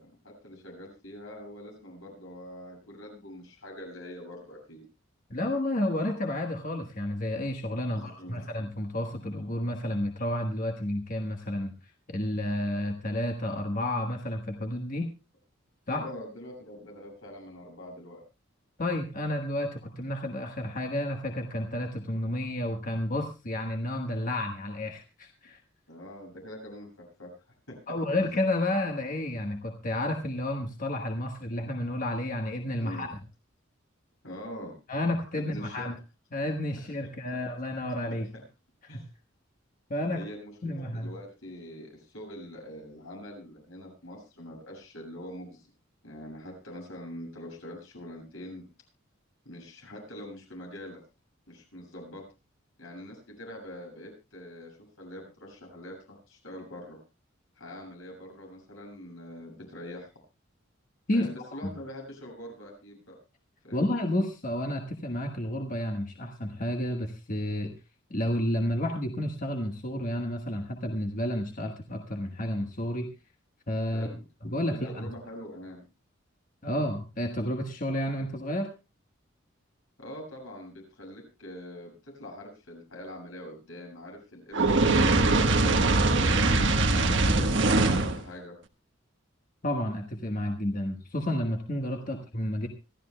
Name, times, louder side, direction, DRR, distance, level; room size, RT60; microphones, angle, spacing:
voice 1, 0.0-4.9 7.9-8.5 15.9-18.2 25.9-27.3 27.7-27.8 32.8-33.1 34.2-34.7 35.3-35.9 36.8-36.9 38.1-38.2 38.9-39.1 40.1-45.7 46.0-48.6 49.4-51.0 51.5-52.2 52.8-57.0 57.6-60.1 61.1-63.1 63.6-63.9 73.9-74.2 74.7-75.8 80.0-85.3 85.6-86.4 86.8-88.5, left 1 dB, 85° left, 0 dB, 7.3 m, -44 dB
voice 2, 5.3-15.1 15.9-16.0 18.8-25.6 27.9-33.1 34.9-36.0 36.3-38.3 38.8-39.0 39.9-40.2 40.6-41.1 61.1-61.7 63.7-67.7 68.1-73.1 73.7-74.1 74.4-75.0 76.6-78.7 89.6-92.7, left 1 dB, 45° left, 3 dB, 1.4 m, -31 dB
Fire, 84.5-88.2, right 2 dB, 65° right, 1.3 m, -22 dB
25.5 x 13.5 x 2.2 m, 0.29 s
head